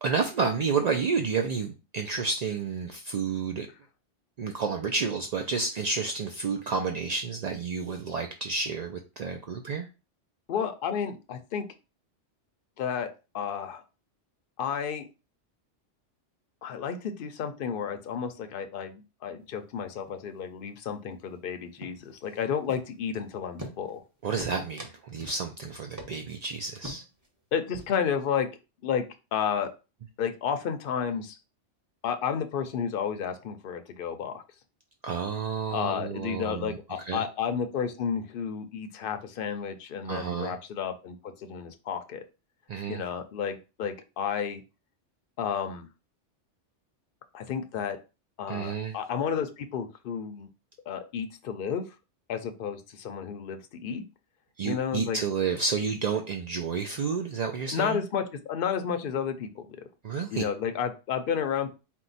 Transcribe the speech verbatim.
Enough about me. What about you? Do you have any interesting food, we call them rituals, but just interesting food combinations that you would like to share with the group here? Well, I mean, I think that uh, I I like to do something where it's almost like I I I joke to myself. I say like leave something for the baby Jesus. Like I don't like to eat until I'm full. What does that mean? Leave something for the baby Jesus. It just kind of like like uh like oftentimes I, I'm the person who's always asking for a to-go box. Uh, you know, Oh, like I, okay. I I'm the person who eats half a sandwich and then Uh-huh. wraps it up and puts it in his pocket. You hmm know, like like I um I think that uh hmm I, I'm one of those people who uh, eats to live as opposed to someone who lives to eat. You You know, eat to like live, so you don't enjoy food? Is that what you're not saying? as much as not as much as other people do. You Really? know, like I've I've been around.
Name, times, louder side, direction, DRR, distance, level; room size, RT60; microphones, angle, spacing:
voice 1, 0.0-3.7 4.4-9.9 24.2-27.0 35.0-37.2 40.1-40.6 42.7-43.0 48.5-49.0 54.6-58.0 60.0-60.4, right 5 dB, 65° right, 3 dB, 0.4 m, -30 dB
voice 2, 10.5-11.6 12.8-13.1 13.3-13.8 14.6-15.1 16.6-24.0 27.5-28.5 28.8-29.0 29.3-29.7 30.2-31.4 32.0-34.4 35.7-42.2 42.9-44.6 45.4-45.9 47.3-48.0 48.4-50.5 50.9-51.8 52.3-54.0 54.6-55.2 57.7-59.9 60.3-61.7, left 7 dB, 55° left, 8 dB, 0.7 m, -31 dB
sound 1, 19.4-19.8 20.1-20.4 20.7-21.5 21.8-23.2 23.6-24.1 24.4-25.4 25.7-25.8 26.0-26.4 26.8-27.3 27.6-28.1, equal, 15° right, 0.8 m, -44 dB
4.4 x 2.2 x 3.9 m, 0.30 s
omnidirectional pair, 1.2 m